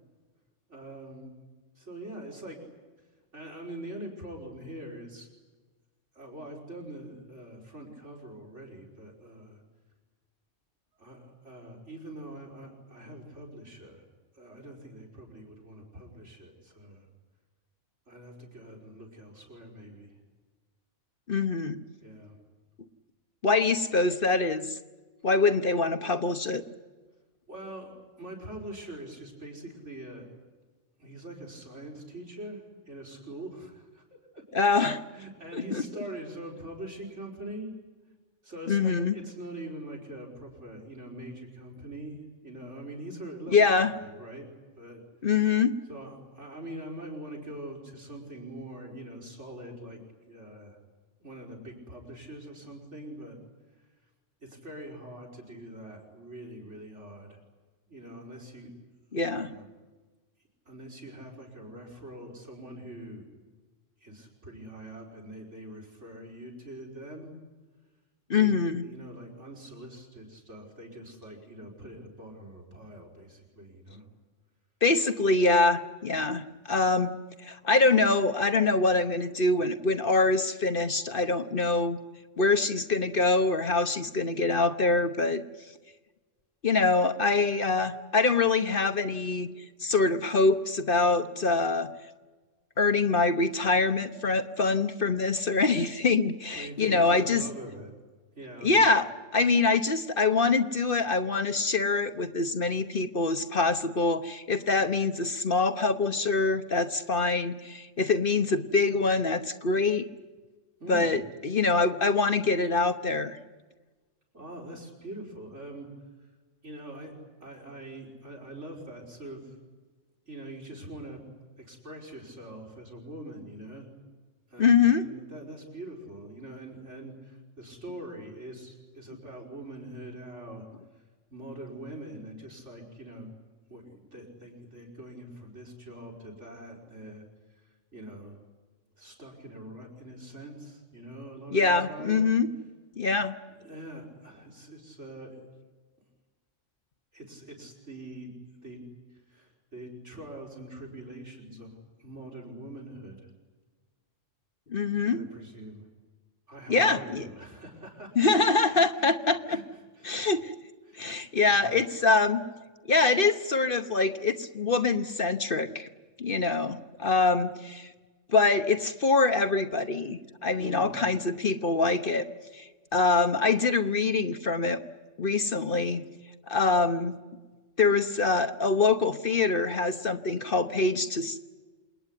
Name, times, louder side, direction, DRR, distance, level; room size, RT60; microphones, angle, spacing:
voice 1, 0.7-1.4 1.8-2.6 3.3-5.3 6.1-9.6 11.0-14.0 14.4-17.1 18.1-20.2 22.0-22.4 27.5-30.2 31.0-34.0 34.3-37.7 38.4-44.5 44.8-45.0 45.9-50.0 50.3-50.8 51.2-53.4 54.4-57.4 57.9-58.7 59.2-59.7 60.7-63.3 64.0-67.3 68.3-74.1 96.5-97.9 98.4-98.7 110.8-111.2 114.3-115.9 116.2-116.3 116.6-117.1 117.4-119.5 120.3-121.2 121.6-123.9 124.5-130.7 130.9-131.0 131.3-133.3 133.7-137.2 137.5-138.4 139.0-142.2 143.6-145.5 147.1-148.3 148.6-148.8 149.1-153.3 155.1-155.9 156.5-159.1 159.5-160.1 160.9-161.7 170.5-171.1, right 1 dB, 70° right, -1 dB, 5.8 m, -43 dB
voice 2, 21.3-21.8 23.4-24.8 25.2-26.6 34.5-35.0 35.5-35.8 38.7-39.1 43.5-43.9 45.2-45.7 59.1-59.5 68.3-68.8 74.8-77.1 77.4-82.0 82.4-85.4 86.6-89.5 89.8-91.9 92.8-97.5 98.6-110.1 110.9-113.4 124.6-125.0 141.5-142.5 143.0-143.3 154.7-155.2 156.7-157.2 158.2-159.6 160.0-160.5 161.0-162.4 162.9-165.9 166.2-167.9 168.3-172.2 172.5-174.8 175.2-176.0 176.5-177.2 177.8-181.4, left 4 dB, 50° left, 9 dB, 1.2 m, -24 dB
27.5 x 21.0 x 9.9 m, 1.3 s
omnidirectional pair, 1.3 m